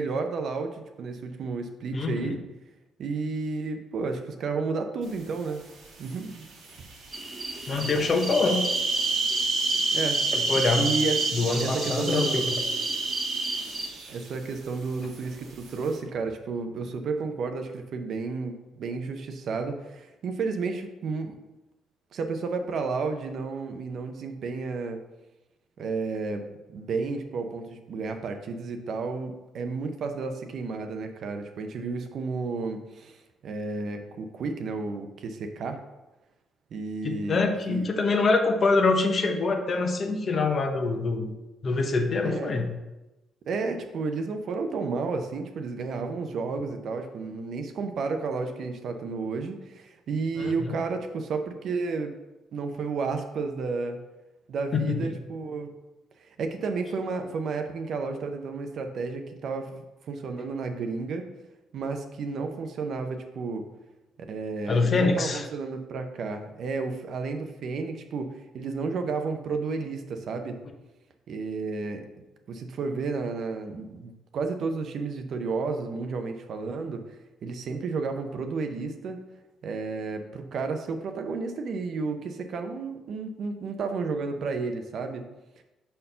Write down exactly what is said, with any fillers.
melhor da Loud, tipo, nesse último split uhum. aí. E, pô, acho que os caras vão mudar tudo então, né? Uhum. Manteve o show falando. É. Se olhar do ano passado, essa questão do, do twist que tu trouxe, cara, tipo, eu super concordo, acho que ele foi bem, bem injustiçado. Infelizmente, se a pessoa vai pra Loud e não, e não desempenha é, bem, tipo, ao ponto de ganhar partidas e tal, é muito fácil dela ser queimada, né, cara? Tipo, a gente viu isso com o, é, com o Quick, né, o Q C K. E... É, que, que também não era culpado, não. O time chegou até na semifinal lá do, do, do V C T, não foi? É, tipo, eles não foram tão mal assim, tipo, eles ganhavam os jogos e tal, tipo, nem se compara com a Loud que a gente tá tendo hoje. E uhum. o cara, tipo, só porque não foi o aspas da, da vida, tipo... É que também foi uma, foi uma época em que a Loud tava tentando uma estratégia que tava funcionando na gringa, mas que não funcionava, tipo... É, a do Fênix. Não tava funcionando pra cá. É, o, além do Fênix, tipo, eles não jogavam pro duelista, sabe? E... Se tu for ver, na, na, quase todos os times vitoriosos, mundialmente falando, eles sempre jogavam pro duelista, é, pro cara ser o protagonista ali. E o Q C K não estavam não, não, não jogando pra ele, sabe?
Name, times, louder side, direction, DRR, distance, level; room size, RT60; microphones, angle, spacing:
voice 1, 0.0-2.4 3.0-5.7 6.0-6.4 9.9-10.3 10.8-11.3 11.6-12.4 14.1-21.4 22.1-25.0 25.8-35.8 36.7-37.9 42.2-42.5 43.5-52.1 52.5-54.0 54.5-55.7 56.4-59.8 60.1-61.3 61.7-63.7 64.3-70.6 71.3-72.1 72.5-77.2 77.4-79.2 79.6-85.2, right 4 dB, 60° right, 6 dB, 0.8 m, -32 dB
voice 2, 1.9-2.4 7.7-8.6 10.3-10.8 11.3-12.5 37.0-41.3 41.6-42.7 50.4-50.7 54.7-55.1 64.7-65.4, left 3 dB, 45° left, 5 dB, 0.9 m, -25 dB
sound 1, 5.0-16.0, right 3 dB, 80° right, 1.6 m, -39 dB
sound 2, 7.1-13.9, right 3 dB, 30° right, 1.0 m, -28 dB
5.3 x 4.4 x 5.6 m, 1.0 s
cardioid pair, 95°, 0 cm